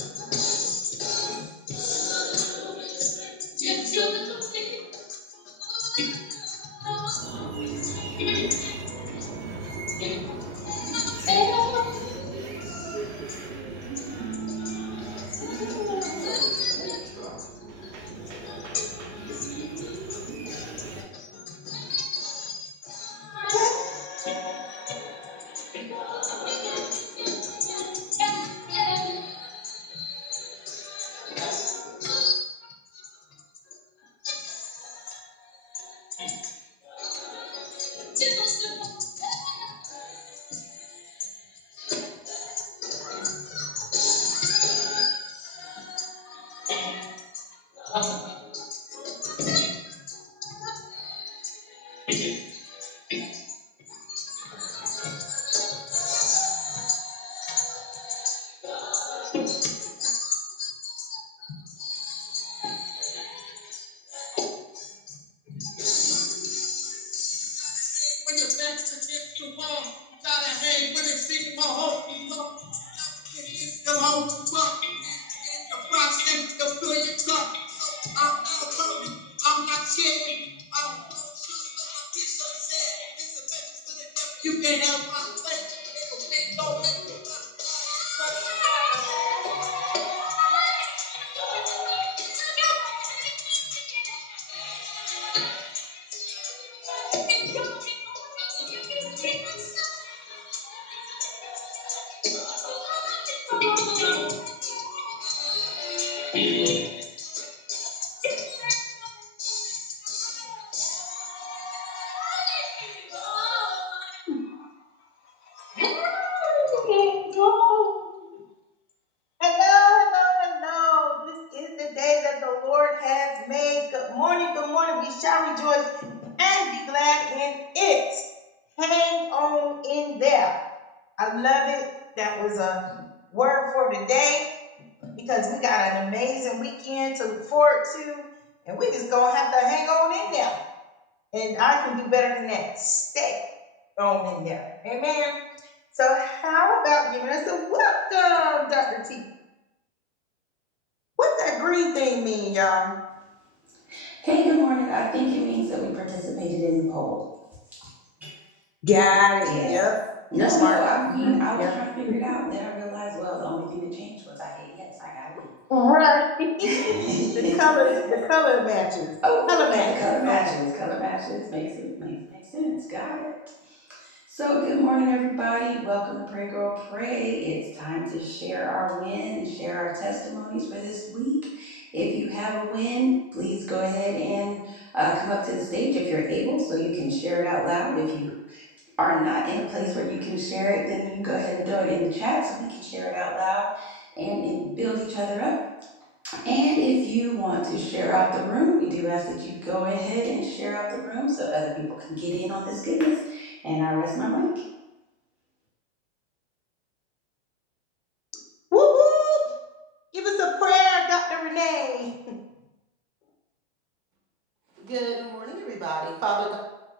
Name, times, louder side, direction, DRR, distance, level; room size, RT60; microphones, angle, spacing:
voice 1, 0.0-5.2 5.6-8.8 9.2-9.3 9.9-12.9 14.0-17.3 18.2-32.5 34.2-35.2 35.7-36.5 36.8-40.2 40.5-40.6 41.8-47.2 47.8-49.7 50.1-53.4 53.9-63.9 64.1-64.5 64.7-65.2 65.5-69.9 70.2-109.1 109.4-114.4 115.5-118.4 119.4-128.2 128.8-130.5 131.2-131.9 132.2-132.8 133.3-134.5 135.0-138.2 138.7-140.6 141.3-143.4 144.0-145.4 146.0-149.2 151.2-152.9 158.8-159.9 160.4-160.8 161.1-161.7 162.1-162.4 165.7-166.9 167.4-169.1 169.5-169.9 170.3-170.5 208.7-209.4 210.1-212.4, left 5 dB, 70° left, 2 dB, 0.6 m, -26 dB
sound 1, 7.1-21.0, right 4 dB, 90° right, 0.6 m, -36 dB
voice 2, 153.9-157.2 158.2-158.3 159.4-159.8 160.3-165.5 166.6-168.2 169.2-173.3 173.7-188.7 189.0-195.6 196.2-204.5, equal, 5° right, -8 dB, 0.5 m, -26 dB
voice 3, 214.8-216.6, right 4 dB, 50° right, 0 dB, 0.7 m, -29 dB
2.7 x 2.1 x 2.2 m, 0.98 s
hypercardioid pair, 135°, 34 cm